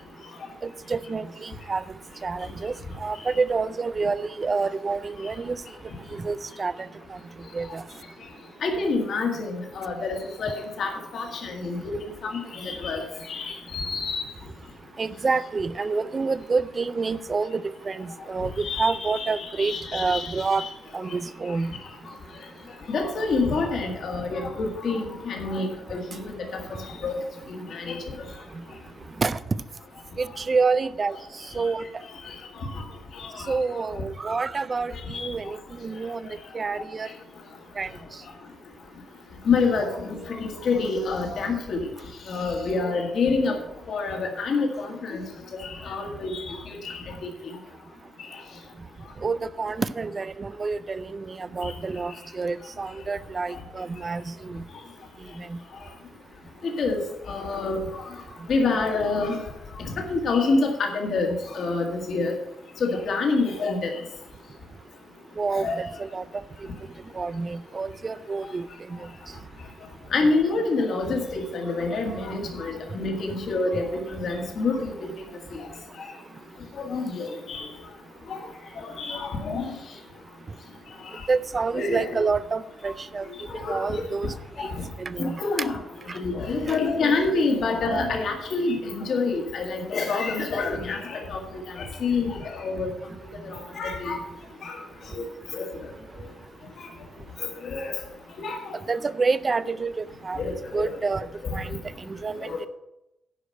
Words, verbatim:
It definitely has its challenges, uh, but it also really uh, rewarding when you see the pieces starting to come together. I can imagine uh, there is a certain satisfaction in building something that works. Exactly, and working with good team makes all the difference. Uh, we have got a great uh, growth on this own. That's so important. Uh, a good team can make uh, even the toughest projects feel manageable. It really does. So, what, so what about you? Anything new on the career front? My work is pretty steady, uh, thankfully. Uh, we are gearing up for our annual conference, which is always a huge undertaking. Oh, the conference. I remember you telling me about the last year. It sounded like a massive event. It is. Uh, we were uh, expecting thousands of attendance uh, this year, so the planning is intense. Wow, that's a lot of people to coordinate. What's your role in it? I'm involved in the logistics and the vendor management, uh, making sure everything runs smoothly behind the scenes. That sounds like a lot of pressure, keeping all those plates spinning. It can be, but uh, I actually enjoy it. I like the problem solving aspect of it and seeing it all come together on the day. Uh, That's a great attitude to have. It's good uh, to find the enjoyment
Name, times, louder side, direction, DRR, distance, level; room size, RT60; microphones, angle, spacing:
voice 1, 0.9-1.8 2.2-2.7 3.0-5.6 6.1-6.7 7.5-7.8 15.0-20.6 20.9-21.7 29.2-29.4 30.2-31.2 31.6-31.8 33.5-36.2 36.5-37.1 37.8-37.9 49.2-54.6 65.4-65.7 66.0-66.2 67.2-68.7 81.3-83.3 83.7-84.3 85.0-85.4 86.7-86.8 98.9-100.4 100.7-101.2 101.5-101.8 102.2-102.5, right 4 dB, 25° right, 16 dB, 0.4 m, -28 dB
voice 2, 8.6-14.3 18.6-20.7 22.9-27.2 27.5-28.0 31.6-31.7 32.3-32.8 33.1-33.6 35.1-35.3 39.5-41.9 42.3-43.6 43.9-45.2 45.5-47.3 51.6-51.7 53.5-53.6 56.6-57.0 57.3-57.8 58.5-59.4 60.0-62.4 62.8-64.0 65.5-65.8 70.1-74.9 75.6-75.7 76.0-76.1 76.8-77.7 78.3-78.4 78.8-79.7 81.1-81.2 81.7-82.2 83.5-84.1 84.6-84.8 85.2-85.8 86.2-91.4 91.7-92.9 93.4-94.2 94.6-94.8 95.1-95.2 95.5-95.7 97.4-98.0 98.4-98.7 100.4-100.9 101.4-101.6 102.5-102.7, left 3 dB, 50° left, 3 dB, 1.8 m, -27 dB
11.0 x 5.1 x 7.6 m, 0.87 s
cardioid pair, 180°, 0 cm